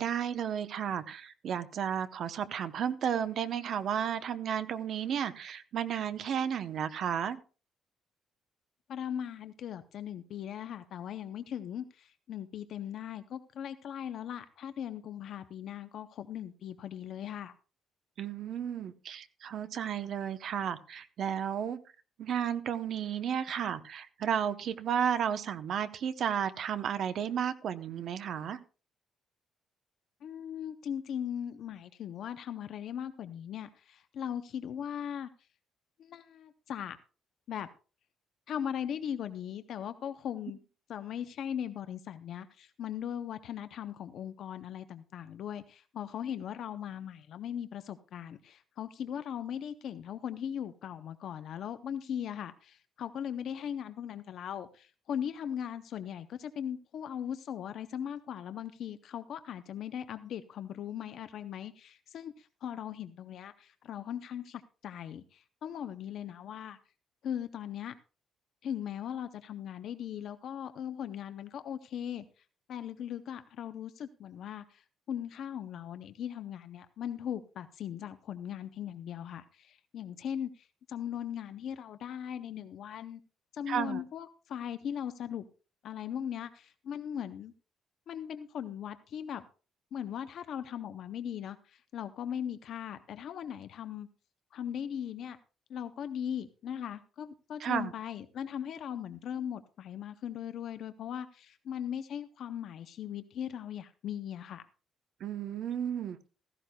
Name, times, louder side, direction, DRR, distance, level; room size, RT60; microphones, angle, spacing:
voice 1, 0.0-7.4 18.2-21.8 22.2-28.6 83.7-84.0 97.6-97.9 105.2-106.3, right 8 dB, 50° right, 12 dB, 0.7 m, -33 dB
voice 2, 8.9-17.5 30.2-35.3 36.0-37.0 37.5-37.7 38.5-40.6 40.9-66.8 67.2-67.9 68.6-72.4 72.7-83.2 83.5-85.4 85.8-87.5 88.1-89.4 89.9-94.1 94.5-95.4 95.7-104.6, left 9 dB, 55° left, 10 dB, 0.6 m, -39 dB
16.0 x 14.5 x 2.2 m, 0.35 s
cardioid pair, 175°, 0 cm